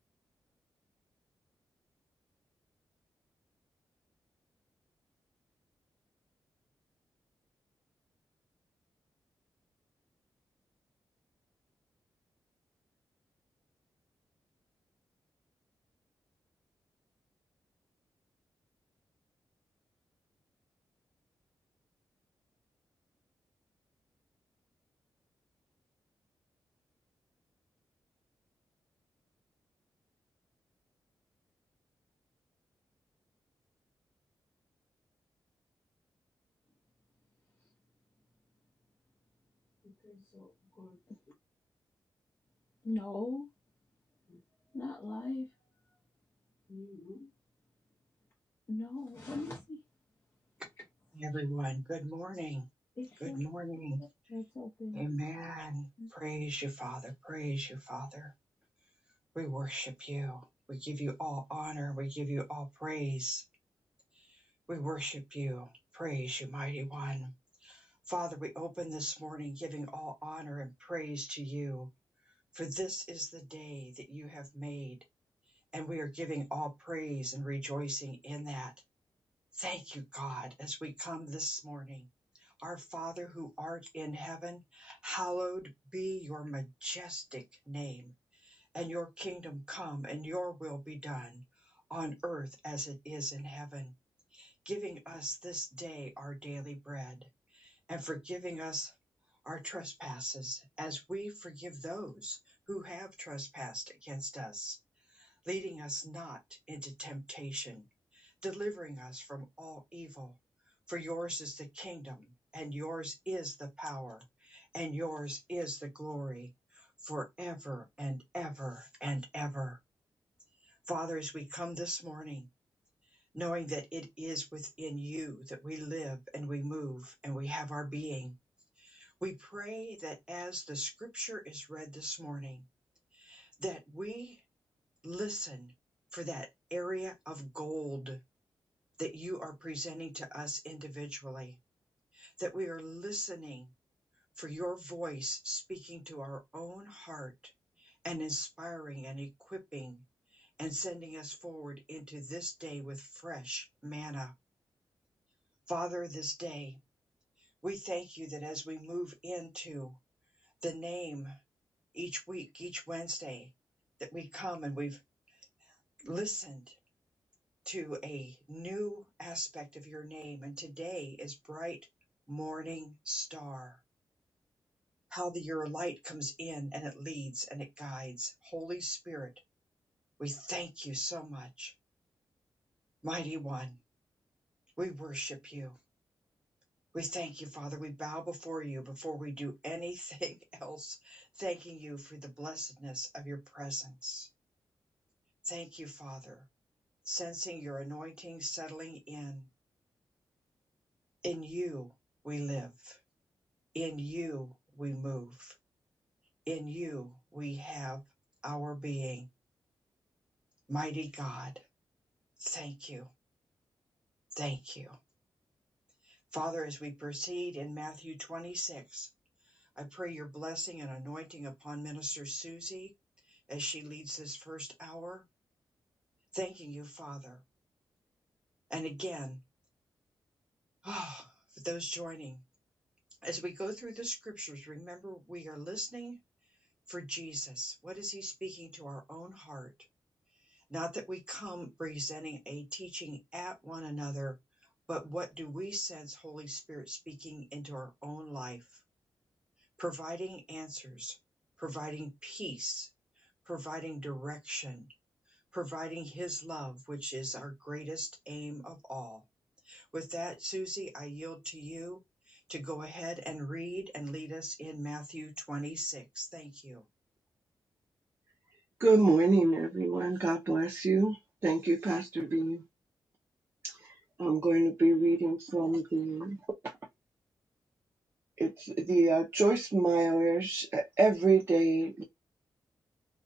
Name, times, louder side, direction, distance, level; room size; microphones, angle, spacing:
voice 1, 39.8-40.5 40.8-41.2 42.8-43.5 44.3-44.4 44.7-45.6 46.7-47.3 48.7-49.8 53.0-53.4 54.3-55.0 56.0-56.1, left 2 dB, 35° left, 0.7 m, -41 dB
voice 2, 51.1-52.7 53.2-54.1 54.9-58.3 59.3-63.4 64.1-64.4 64.7-67.3 67.6-71.9 72.5-75.0 75.7-78.7 79.5-82.1 82.4-88.1 88.4-93.9 94.3-97.3 97.5-98.9 99.4-104.8 105.1-106.4 106.7-107.9 108.1-110.3 110.9-119.8 120.6-122.5 123.3-128.4 128.8-132.6 133.1-134.4 135.0-135.7 136.1-138.2 139.0-141.6 142.1-143.7 144.4-147.3 147.8-150.0 150.3-154.3 155.7-156.8 157.6-160.0 160.6-161.4 161.9-163.5 164.0-165.0 165.6-166.7 167.7-171.8 172.3-173.8 175.1-179.3 180.2-181.7 183.0-183.8 184.8-185.8 186.9-194.3 195.4-196.5 197.1-199.5 201.2-201.9 202.2-203.0 203.7-205.5 206.5-208.0 208.4-209.3 210.7-211.7 212.4-213.1 214.4-215.0 216.0-219.1 219.8-222.9 223.3-225.2 226.3-227.4 228.7-229.4 230.8-232.4 233.2-236.2 236.9-239.7 240.5-244.4 244.9-248.7 249.8-251.2 251.6-252.9 253.2-254.9 255.5-259.2 259.6-266.9, right 1 dB, 10° right, 1.0 m, -40 dB
voice 3, 268.8-271.2 271.4-272.6 273.6-273.9 274.2-276.4 278.4-282.0, right 2 dB, 30° right, 0.5 m, -27 dB
2.3 x 2.2 x 2.6 m
wide cardioid pair, 120°, 8 cm